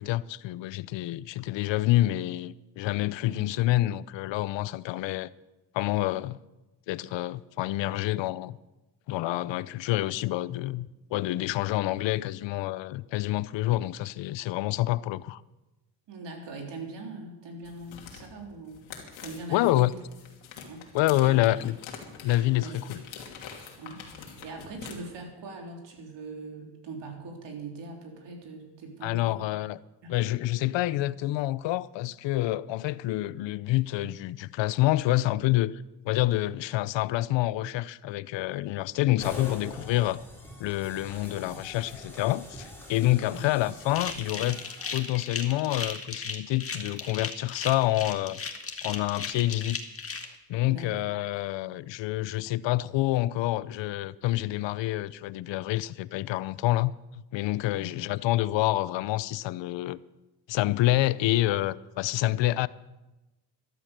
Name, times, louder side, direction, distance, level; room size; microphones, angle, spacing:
voice 1, 0.0-5.3 5.7-6.4 6.9-8.6 9.1-15.4 19.5-19.9 20.9-21.8 22.2-23.0 29.0-29.8 30.1-40.2 40.6-44.6 44.9-48.4 48.8-49.8 50.5-56.9 57.3-60.0 60.5-62.7, left 16 dB, 75° left, 0.7 m, -27 dB
voice 2, 16.1-18.8 19.2-19.9 20.7-20.8 21.2-21.6 22.6-22.8 23.8-29.4 30.0-30.4 43.2-43.4 50.6-50.9 57.7-57.9, right 2 dB, 65° right, 3.7 m, -41 dB
sound 1, 17.6-25.0, left 7 dB, 90° left, 2.7 m, -45 dB
sound 2, 39.2-45.2, left 2 dB, 5° left, 4.3 m, -44 dB
sound 3, 43.9-50.2, left 5 dB, 30° left, 1.9 m, -36 dB
13.0 x 12.0 x 6.6 m
cardioid pair, 85°, 45 cm